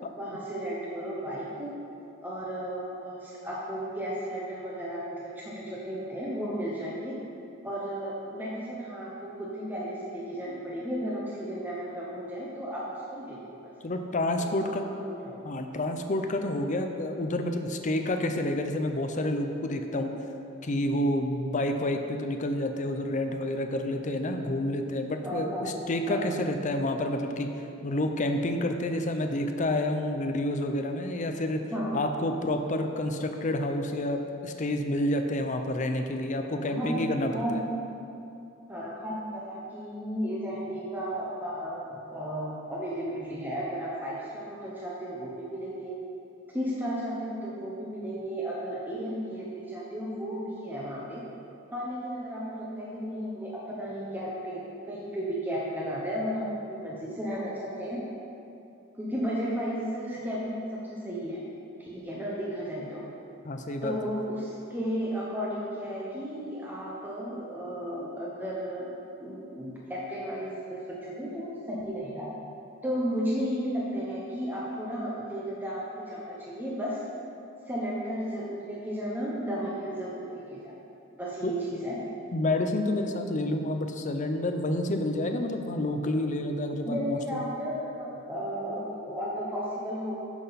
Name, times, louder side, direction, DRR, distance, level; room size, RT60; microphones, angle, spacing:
voice 1, 0.2-1.8 2.2-7.2 7.6-13.7 14.4-15.4 25.2-25.8 26.1-26.3 31.7-32.3 36.6-37.0 37.3-37.8 38.7-45.9 46.5-51.2 51.7-58.0 59.0-61.4 61.8-63.0 63.8-68.9 69.2-72.3 72.8-77.0 77.7-80.7 81.2-82.0 86.8-90.2, equal, 10° right, -6 dB, 1.0 m, -34 dB
voice 2, 13.8-14.8 15.4-20.1 20.6-27.5 27.8-31.6 31.9-37.6 63.4-63.9 81.4-81.5 82.3-87.4, left 1 dB, 40° left, 5 dB, 0.6 m, -29 dB
11.0 x 6.0 x 4.1 m, 2.7 s
head